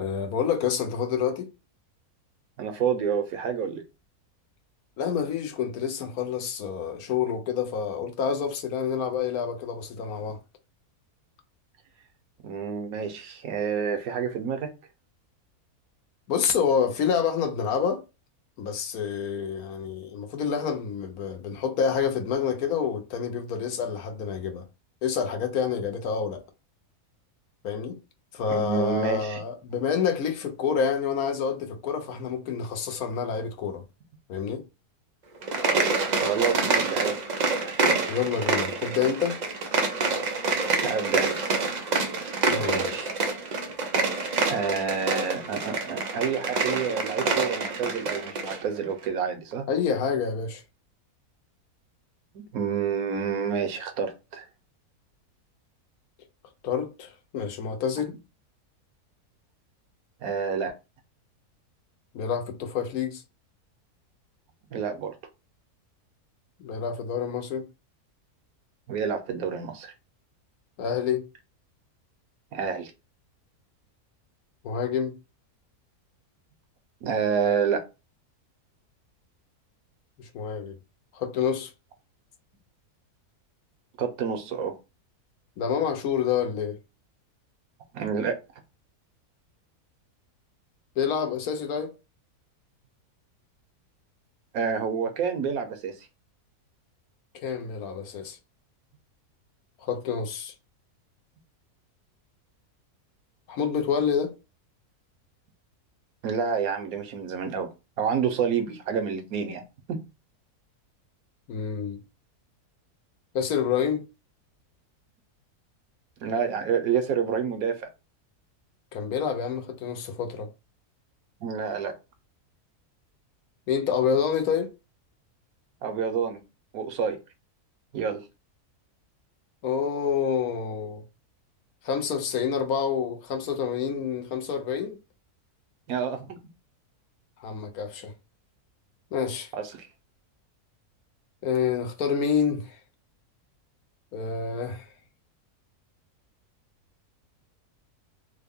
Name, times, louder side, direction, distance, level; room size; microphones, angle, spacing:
voice 1, 0.0-1.5 5.0-10.4 16.3-18.0 18.6-24.6 25.0-26.4 27.6-28.0 28.3-33.8 34.3-34.6 38.1-39.4 42.5-43.0 49.7-50.6 56.6-58.1 62.1-63.2 66.6-67.6 70.8-71.3 74.6-75.1 80.2-80.7 81.1-81.7 85.6-86.8 91.0-91.9 97.3-98.4 99.8-100.5 103.5-104.3 111.5-112.0 113.3-114.0 118.9-120.5 123.7-124.7 129.6-131.0 131.8-135.0 137.4-138.1 139.1-139.5 141.4-142.8 144.1-144.9, left 7 dB, 75° left, 1.1 m, -28 dB
voice 2, 2.6-3.8 12.4-14.7 28.5-29.4 36.2-37.2 40.8-41.3 42.5-43.1 44.5-49.7 52.3-54.5 60.2-60.8 64.7-65.2 68.9-69.9 72.5-72.9 77.0-77.9 84.0-84.8 87.9-88.4 94.5-96.0 106.2-110.0 116.2-117.9 121.4-121.9 125.8-126.4 126.7-127.2 127.9-128.2 135.9-136.4 139.6-139.9, right 6 dB, 70° right, 1.1 m, -28 dB
corn popper with accents, 35.4-48.6, right 3 dB, 90° right, 0.3 m, -27 dB
3.6 x 2.1 x 3.4 m
omnidirectional pair, 1.6 m